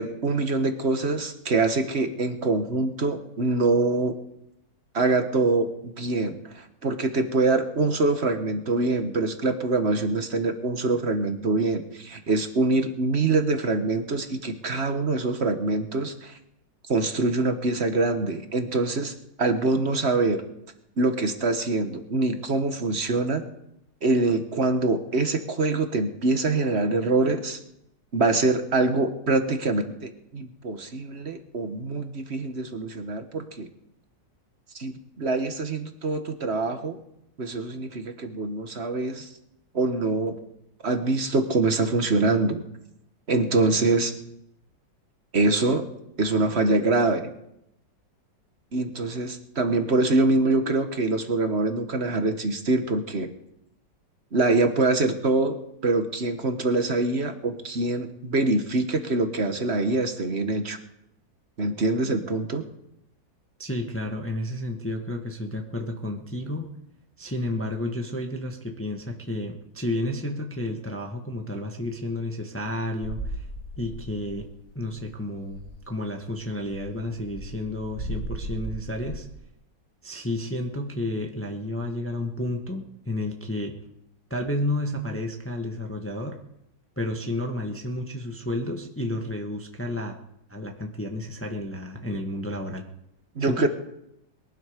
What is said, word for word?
un millón de cosas que hace que en conjunto no haga todo bien, porque te puede dar un solo fragmento bien, pero es que la programación no es tener un solo fragmento bien, es unir miles de fragmentos y que cada uno de esos fragmentos construye una pieza grande. Entonces, al vos no saber lo que está haciendo ni cómo funciona, el- cuando ese código te empieza a generar errores, va a ser algo prácticamente imposible o muy difícil de solucionar porque si la I A está haciendo todo tu trabajo, pues eso significa que vos no sabes o no has visto cómo está funcionando. Entonces, eso es una falla grave. Y entonces también por eso yo mismo yo creo que los programadores nunca van a dejar de existir, porque la I A puede hacer todo, pero ¿quién controla esa I A o quién verifica que lo que hace la I A esté bien hecho? ¿Me entiendes el punto? Sí, claro, en ese sentido creo que estoy de acuerdo contigo. Sin embargo, yo soy de los que piensa que, si bien es cierto que el trabajo como tal va a seguir siendo necesario y que, no sé, como, como las funcionalidades van a seguir siendo cien por ciento necesarias, sí siento que la I A va a llegar a un punto en el que tal vez no desaparezca el desarrollador, pero sí normalice mucho sus sueldos y los reduzca a la, a la cantidad necesaria en la, en el mundo laboral. Yo Siento creo.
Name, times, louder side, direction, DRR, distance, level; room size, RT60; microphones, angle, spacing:
voice 1, 0.0-4.1 4.9-16.4 16.9-20.4 21.0-23.4 24.0-27.6 28.1-33.7 34.7-37.0 37.4-39.3 39.7-40.3 40.8-42.6 43.3-44.1 45.3-45.8 46.2-47.3 48.7-53.3 54.3-60.8 61.6-62.6 93.3-93.7, right 3 dB, 40° right, 7 dB, 1.5 m, -24 dB
voice 2, 63.6-66.7 67.2-73.5 73.8-74.5 74.7-75.6 75.9-79.3 80.0-83.8 84.3-86.4 87.0-90.2 90.5-92.8 93.5-93.7, left 1 dB, 10° left, 3 dB, 1.3 m, -31 dB
sound 1, 73.0-74.6 74.9-75.0 75.3-75.8 76.3-79.3, right 2 dB, 40° left, 7.2 m, -37 dB
22.0 x 12.0 x 5.2 m, 0.81 s
omnidirectional pair, 2.0 m